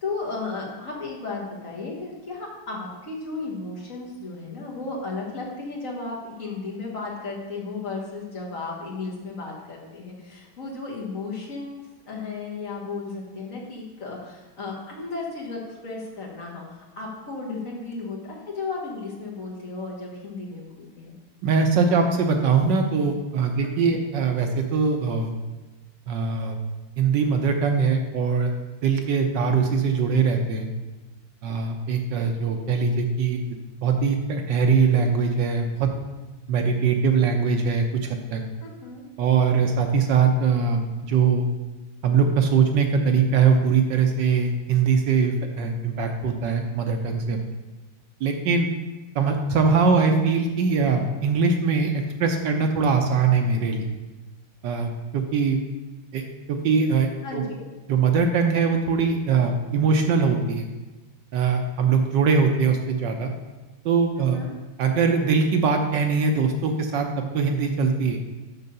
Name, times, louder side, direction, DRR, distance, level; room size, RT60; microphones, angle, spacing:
voice 1, 0.0-11.8 12.1-21.1 23.8-24.0 38.6-39.0 57.2-57.6 64.2-64.5, left 3 dB, 45° left, -3 dB, 1.7 m, -34 dB
voice 2, 21.4-25.3 26.1-26.6 27.0-28.5 28.8-30.6 31.4-33.4 33.8-35.9 36.5-38.4 39.2-41.5 42.0-47.4 48.2-48.7 49.1-53.9 54.6-55.6 56.1-57.5 57.9-60.6 61.3-63.3 63.8-64.4 64.8-68.2, right 5 dB, 70° right, 4 dB, 1.3 m, -22 dB
6.7 x 5.5 x 6.6 m, 1.2 s
omnidirectional pair, 2.2 m